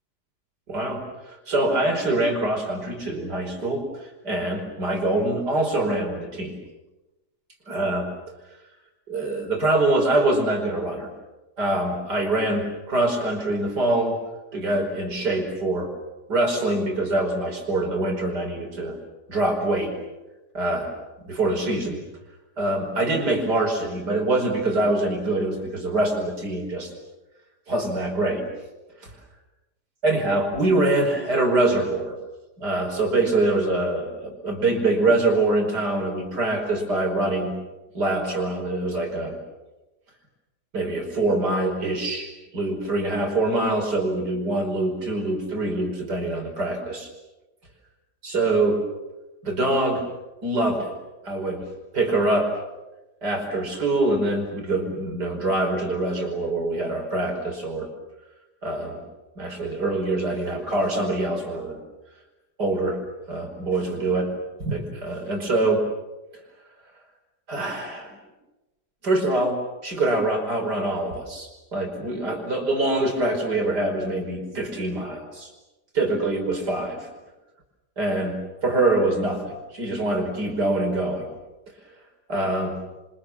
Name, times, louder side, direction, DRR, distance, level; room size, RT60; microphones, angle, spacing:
voice 1, 0.7-6.6 7.7-8.1 9.1-11.1 11.6-14.2 14.5-15.9 16.3-19.0 19.3-19.9 20.5-20.9 21.3-22.0 22.6-26.9 27.7-28.5 29.0-29.1 30.0-32.2 32.6-37.6 37.9-39.4 40.7-42.3 42.5-47.1 48.2-48.8 49.4-50.1 50.4-51.0 51.2-51.7 51.9-52.5 53.2-57.9 58.6-59.0 59.4-61.8 62.6-65.9 67.5-68.2 69.0-75.5 75.9-77.1 78.0-81.3 82.3-82.8, right 2 dB, 90° right, 2 dB, 5.7 m, -24 dB
28.5 x 25.5 x 7.4 m, 1.1 s
omnidirectional pair, 1.7 m